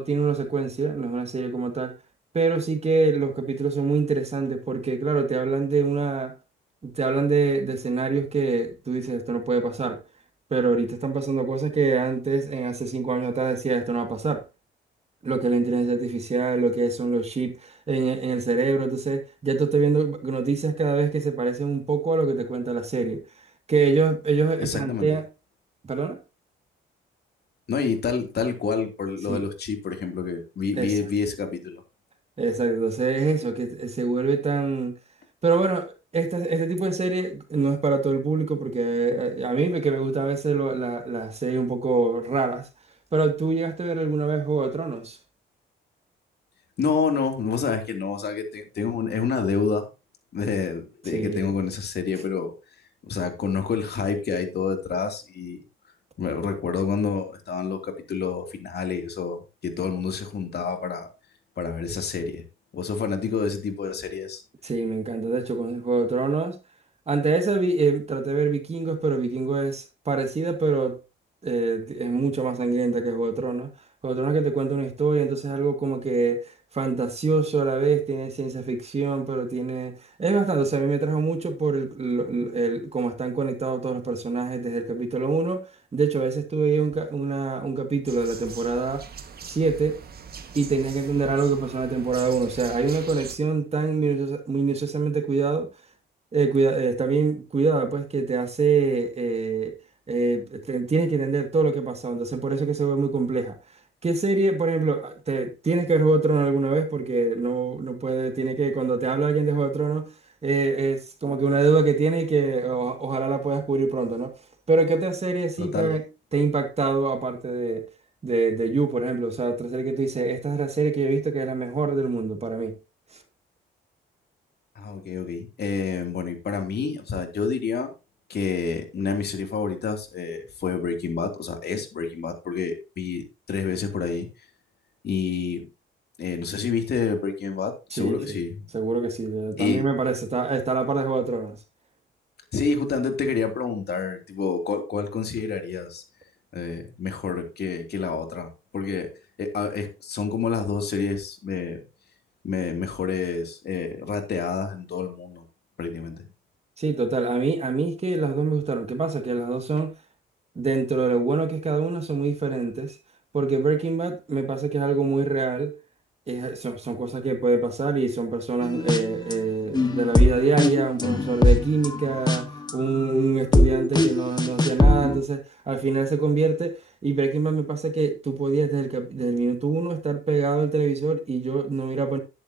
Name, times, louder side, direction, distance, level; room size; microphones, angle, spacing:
voice 1, 0.0-2.0 2.3-6.3 6.8-10.0 10.5-14.4 15.2-23.2 23.7-25.3 25.9-26.2 29.3-29.4 30.8-31.0 32.4-35.0 35.4-42.7 43.1-45.2 51.1-51.5 64.6-66.6 67.1-71.0 71.4-73.7 74.0-85.6 85.9-89.0 89.5-90.0 90.5-95.7 96.3-99.7 100.1-103.6 104.0-110.1 110.4-114.4 114.7-117.8 118.2-122.8 137.9-138.4 138.7-141.6 156.8-159.9 160.6-163.0 163.3-165.7 166.3-175.4 175.7-182.2, right 4 dB, 30° right, 2.2 m, -25 dB
voice 2, 24.6-25.2 27.7-31.8 46.8-49.9 50.3-52.5 53.0-55.6 56.2-61.1 61.6-62.4 62.7-64.4 115.6-115.9 124.7-127.9 128.3-134.3 135.0-135.6 136.2-138.7 139.6-139.9 142.5-146.0 146.5-149.1 149.4-151.8 152.4-155.4 155.8-156.3, left 5 dB, 55° left, 3.0 m, -28 dB
sound 1, 88.1-93.4, right 7 dB, 50° right, 1.8 m, -41 dB
sound 2, 168.6-169.3 169.7-175.2, left 2 dB, 20° left, 1.6 m, -20 dB
11.0 x 10.5 x 2.9 m
cardioid pair, 90°, 20 cm